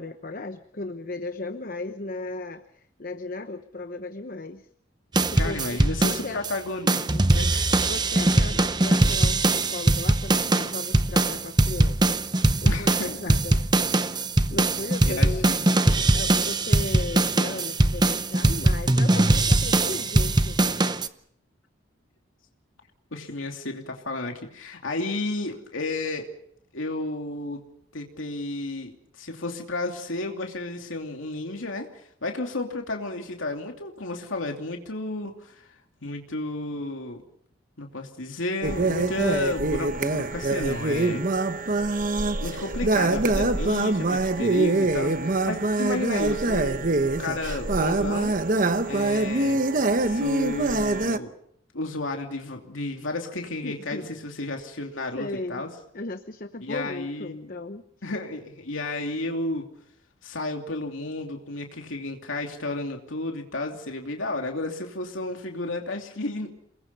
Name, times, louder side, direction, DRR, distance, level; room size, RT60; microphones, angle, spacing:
voice 1, 0.0-4.7 5.3-5.8 6.1-6.4 7.8-12.2 12.6-13.6 14.5-15.5 16.1-20.9 53.6-54.1 55.1-55.6 55.9-57.8, left 2 dB, 45° left, 8 dB, 0.9 m, -36 dB
sound 1, 5.1-6.5 6.9-21.1, right 2 dB, 20° right, 0.8 m, -22 dB
voice 2, 5.4-7.7 12.6-13.4 15.1-15.7 23.1-26.3 26.7-27.6 27.9-37.2 37.8-41.2 42.4-48.3 48.6-49.6 50.0-51.3 51.7-55.7 56.6-57.5 58.0-59.7 60.2-66.5, left 2 dB, 90° left, 2 dB, 2.8 m, -32 dB
sound 2, 38.6-51.2, right 2 dB, 45° right, 1.0 m, -24 dB
29.5 x 20.5 x 5.5 m, 0.69 s
head